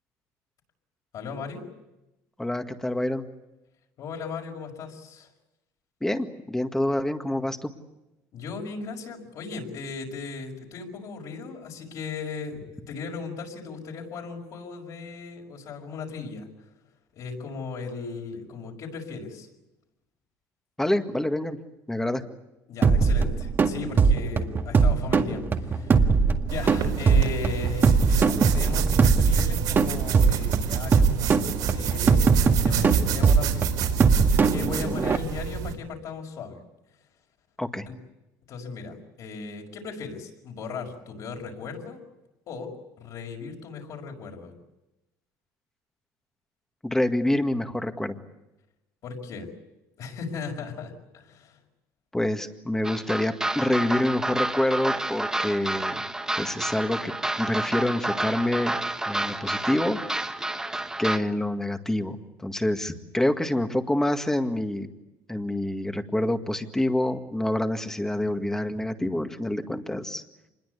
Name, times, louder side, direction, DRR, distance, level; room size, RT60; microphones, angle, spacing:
voice 1, 1.1-1.7 4.0-5.3 8.3-16.5 17.1-19.5 22.7-33.8 34.3-36.6 37.9-38.0 38.5-42.0 42.5-42.7 43.0-44.5 49.0-49.5 50.0-51.6, left 5 dB, 55° left, 1 dB, 5.8 m, -37 dB
voice 2, 2.4-3.2 6.0-7.7 20.8-21.6 21.9-22.2 37.6-37.9 46.8-48.2 52.1-56.0 56.4-58.8 59.0-60.0 61.0-64.9 65.3-70.2, left 1 dB, 5° left, 7 dB, 1.9 m, -27 dB
sound 1, 22.8-35.2, right 5 dB, 30° right, 1.8 m, -21 dB
sound 2, 26.5-35.7, right 8 dB, 70° right, 4.1 m, -29 dB
sound 3, 52.8-61.2, right 2 dB, 10° right, 1.6 m, -30 dB
26.0 x 21.5 x 8.3 m, 0.95 s
cardioid pair, 120°, 7 cm